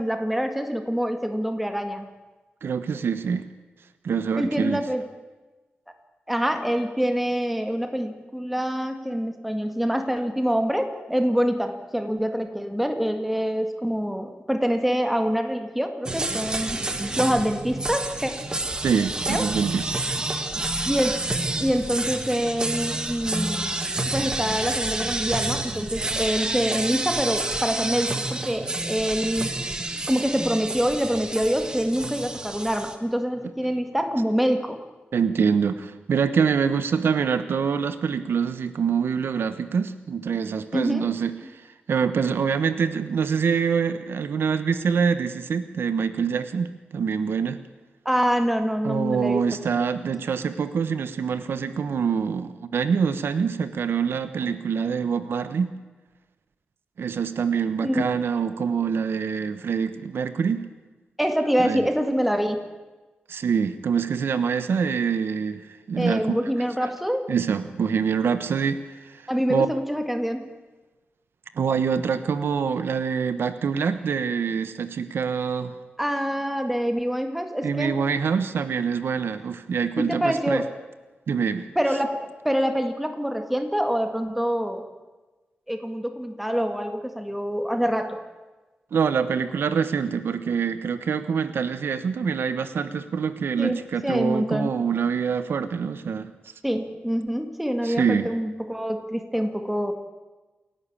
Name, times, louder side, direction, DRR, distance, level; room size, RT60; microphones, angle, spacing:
voice 1, 0.0-2.1 4.4-5.1 6.3-16.8 17.2-18.3 19.3-19.5 20.8-21.2 21.6-23.7 24.1-29.6 30.1-34.8 40.7-41.1 48.1-49.4 49.7-49.9 54.4-54.5 57.8-58.0 58.6-58.7 61.2-62.6 66.0-67.3 69.3-70.5 76.0-78.0 80.0-80.7 81.8-84.8 85.7-88.2 93.6-94.7 96.6-99.9, equal, 5° right, 6 dB, 1.9 m, -25 dB
voice 2, 2.6-3.4 4.0-4.8 18.8-20.1 35.1-41.6 41.9-47.6 48.8-55.7 57.0-60.6 61.6-61.8 63.3-66.3 67.3-68.8 69.1-69.2 69.5-69.7 71.5-75.7 77.6-80.6 81.3-81.7 88.9-96.3 97.8-98.3, right 6 dB, 80° right, 11 dB, 1.1 m, -25 dB
sound 1, 16.1-33.0, right 2 dB, 20° right, 1.5 m, -29 dB
28.0 x 11.0 x 8.6 m, 1.2 s
wide cardioid pair, 155°, 4 cm